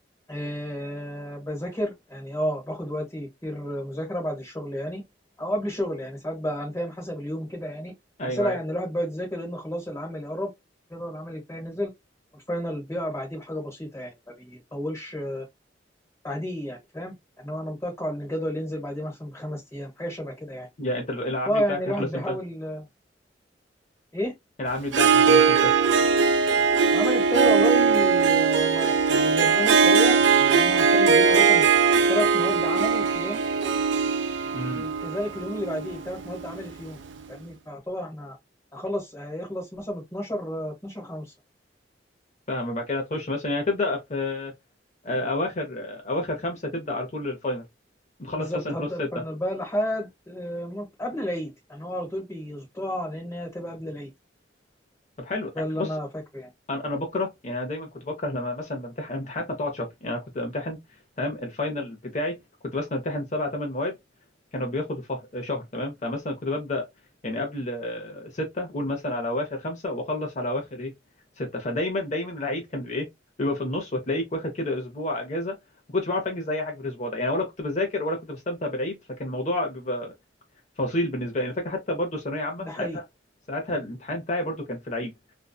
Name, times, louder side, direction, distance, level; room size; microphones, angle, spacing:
voice 1, 0.3-5.0 5.4-7.9 8.3-10.5 10.9-11.9 12.3-15.5 16.2-20.7 21.4-22.9 24.1-24.3 26.9-31.6 32.1-33.4 34.7-37.0 37.3-38.3 38.7-41.3 48.4-54.1 55.5-56.1 56.3-56.5 82.6-83.0, equal, 15° left, 1.0 m, -31 dB
voice 2, 8.2-8.6 20.8-22.4 24.6-25.7 34.5-34.8 42.5-44.5 45.0-47.6 48.2-49.1 55.2-55.9 56.7-60.8 61.2-62.4 62.7-63.9 64.5-66.8 67.2-70.9 71.4-73.1 73.4-75.6 75.9-80.1 80.8-83.0 83.5-85.1, left 1 dB, 40° left, 0.6 m, -29 dB
Harp, 24.9-36.7, right 5 dB, 85° right, 0.4 m, -20 dB
2.6 x 2.2 x 2.3 m
head